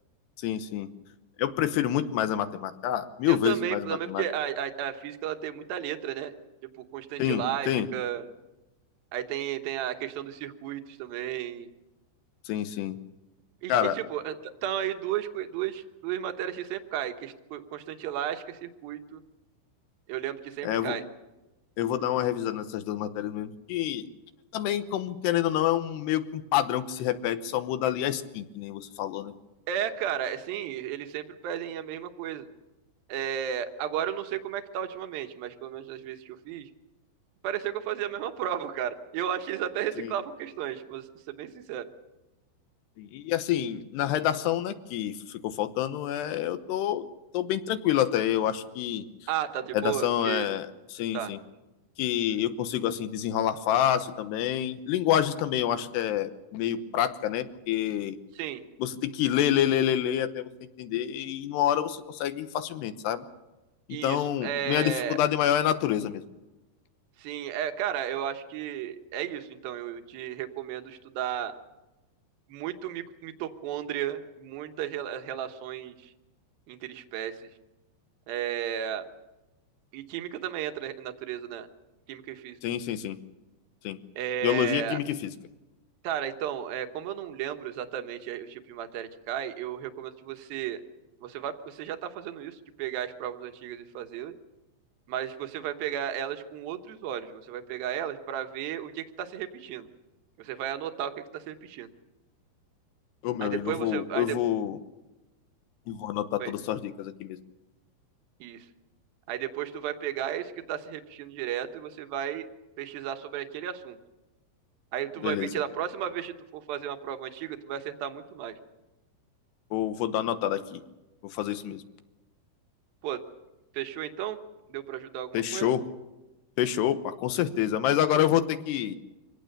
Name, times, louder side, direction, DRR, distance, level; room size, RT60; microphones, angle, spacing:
voice 1, 0.4-0.9 1.4-4.2 7.2-7.9 12.5-13.0 13.7-14.0 20.6-21.0 21.8-24.1 24.5-29.3 40.0-40.1 43.0-47.1 47.3-49.1 49.7-51.4 52.0-58.2 58.8-60.5 60.8-63.2 63.9-66.2 82.6-83.2 83.8-84.0 84.4-85.3 103.2-104.8 105.9-107.4 115.2-115.5 119.7-120.8 121.2-121.8 125.3-125.8 126.6-129.0, left 11 dB, 75° left, 11 dB, 2.9 m, -27 dB
voice 2, 3.3-6.3 6.6-8.3 9.1-11.7 13.6-14.3 14.6-19.2 20.1-21.0 29.7-32.5 33.1-36.7 37.4-41.9 49.3-50.5 51.1-51.3 58.3-58.6 63.9-65.2 67.2-71.5 72.5-76.1 76.7-77.5 78.3-79.0 79.9-81.7 82.1-82.6 84.2-85.0 86.0-90.8 91.2-94.3 95.1-99.9 100.4-101.9 103.4-104.4 106.4-106.5 108.4-108.7 109.3-112.5 112.8-114.0 114.9-118.5 123.0-123.2 123.7-124.4 124.7-125.7, right 10 dB, 65° right, 7 dB, 2.7 m, -34 dB
25.0 x 18.5 x 6.8 m, 1.1 s
omnidirectional pair, 5.3 m